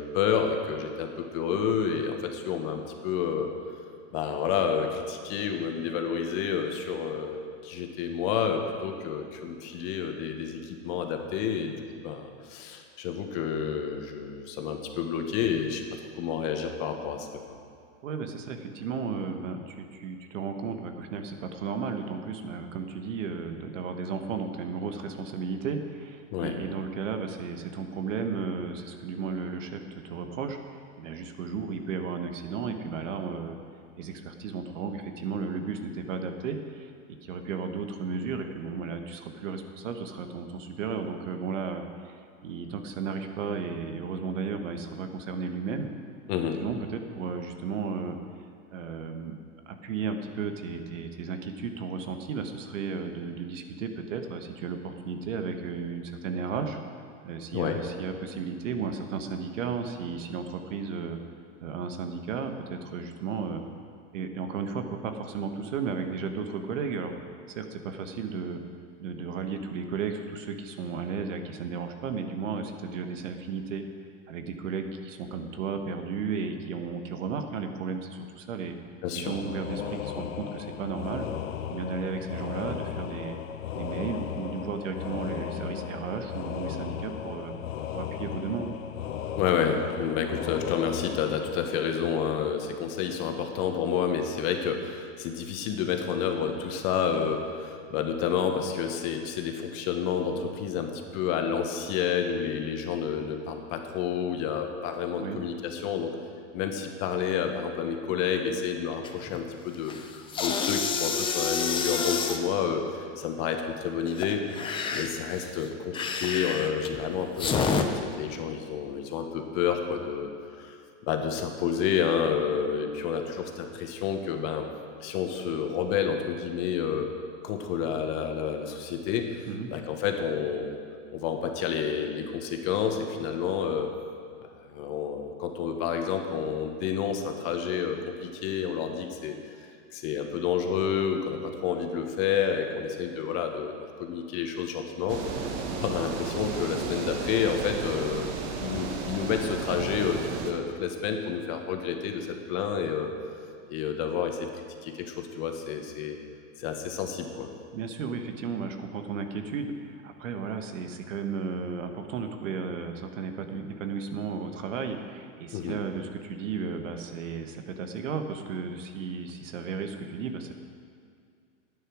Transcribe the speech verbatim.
peur et que j'étais un peu peureux et en fait, si tu veux, on m'a un petit peu, heu, bah, voilà, heu, critiqué ou même dévalorisé, heu, sur, heu, qui j'étais moi, heu, plutôt que que me filer, heu, des des équipements adaptés et du coup, ben, j'avoue que je ça m'a un petit peu bloqué et je sais pas trop comment réagir par rapport à ça, quoi. Ouais, bah, c'est ça effectivement, heu, ben, tu tu tu te rends compte, bah, qu'au final c'est pas trop normal, d'autant plus, bah, comme tu dis, heu, de d'avoir des enfants, donc tu as une grosse responsabilité et et Ouais. dans le cas-là, bah, c'est c'est ton problème, heu, c'est ce que du moins le le chef te te reproche, et bien jusqu'au jour où il peut y avoir un accident et puis, bah, là, heu, les expertises montreront qu'effectivement le le bus n'était pas adapté et qu'il y aurait pu y avoir d'autres mesures et puis bon, voilà, tu seras plus responsable, ce sera ton ton supérieur donc heu, bon là, heu, il tant que ça n'arrive pas et heureusement d'ailleurs, bah, il sera pas concerné lui-même. Mmh Sinon mh. peut-être pour, heu, justement, heu, hem, appuyer un petit peu tes tes tes inquiétudes, ton ressenti, bah, ce serait, heu, de de discuter peut-être, heu, si tu as l'opportunité avec, heu, une certaine RH, heu, s'il y a Ouais. s'il y a possibilité ou un certain syndicat, hein, si si l'entreprise, heu heu, a un syndicat, peut-être, heu, justement, heu et et encore une fois, pas pas forcément tout seul, mais avec déjà d'autres collègues. Alors certes, c'est pas facile de de de rallier tous les collègues, surtout ceux qui sont à l'aise et à qui ça ne dérange pas, mais du moins, heu, si tu as déjà des affinités avec des collègues qui sont comme toi, perdus et qui ont qui remarquent, hein, les problèmes, c'est surtout ça, les Bien les sûr. gens ouverts d'esprit qui se rendent compte que c'est pas normal et bien d'aller avec ces gens-là, de faire des des mails ou ou de voir directement les les services RH ou ou les syndicats pour, heu, pour appuyer vos demandes. Ouais, ouais. Mmh, bah, écoute, heu, je te remercie, tu as tu as tout à fait raison, hein, heu, ces conseils, ils sont importants pour moi, mais c'est vrai que c'est difficile de mettre en œuvre tout ça, heu, bah, notamment parce que c'est tu sais, des fonctionnements d'entreprise un petit peu à l'ancienne, où les les gens ne ne parlent pas trop, où il y a pas vraiment de Oui. communication, donc même si parler, heu, par exemple à mes collègues, essayer de me rapprocher un petit peu de de ceux qui sont un peu sur la même longueur d'onde que moi, heu, ça me paraît être une très bonne idée, mais ça reste, heu, compliqué, heu, j'ai vraiment un peu l'impression que les gens, ils ont ils ont un peu peur, quoi, de, bah, de s'imposer, hein, heu et puis on a toujours cette impression que, ben, si on se «rebelle» entre guillemets, heu, contre la la la la société, Mmh mh. bah, qu'en fait on on va en pâtir les les conséquences et finalement, heu, bah, on quand on veut par exemple, on dénonce un trajet, heu, compliqué, on leur dit que c'est que c'est un peu dangereux ou qu'on n'a pas trop envie de le faire et qu'on essaye de, voilà, de de leur communiquer les choses gentiment, on a l'impression que la semaine d'après, en fait, heu, ils nous ils nous mettent ce trajet, heu, toute, heu, toute la semaine pour nous faire regretter de s'être plaints et heu et heu, d'avoir essayé de critiquer quelque chose, tu vois? C'est c'est c'est assez sensible, quoi. Bien sûr, oui, effectivement, bah, je comprends ton inquiétude. Après, voilà, c'est c'est quand même, heu, important de trouver, heu, un certain épanouis épanouissement au travail et Mmh si là, mh. de ce que tu dis, heu, bah, c'est ça peut être assez grave parce que si si ça avérait ce que tu dis, bah, c'est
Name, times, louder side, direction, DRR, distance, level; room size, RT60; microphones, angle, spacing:
voice 1, 0.0-3.5 4.1-11.7 12.0-15.8 16.1-17.3 26.3-26.6 46.3-46.6 57.5-57.8 79.0-79.3 89.4-106.1 106.5-114.6 114.9-120.8 121.1-124.6 125.0-127.1 127.4-130.8 131.1-133.9 134.4-148.3 148.6-153.1 153.7-156.2 156.6-157.5 165.5-165.8, left 7 dB, 45° left, 5 dB, 1.4 m, -30 dB
voice 2, 18.0-30.6 31.0-33.6 34.0-36.9 37.2-45.9 46.6-48.2 48.7-49.3 49.7-56.8 57.2-61.2 61.6-63.6 64.1-67.2 67.5-68.6 69.0-73.8 74.3-78.8 79.1-81.3 81.7-83.4 83.7-87.5 87.9-88.7 105.2-105.4 129.5-129.7 157.7-170.5, right 5 dB, 75° right, 6 dB, 1.4 m, -34 dB
sound 1, 79.2-92.7, left 9 dB, 90° left, 0.9 m, -36 dB
sound 2, 109.0-109.4 109.7-112.4 114.1-117.9, left 5 dB, 15° left, 0.6 m, -29 dB
sound 3, 145.1-150.5, right 5 dB, 60° right, 1.7 m, -33 dB
11.5 x 9.5 x 6.3 m, 2.3 s
supercardioid pair, 140°, 38 cm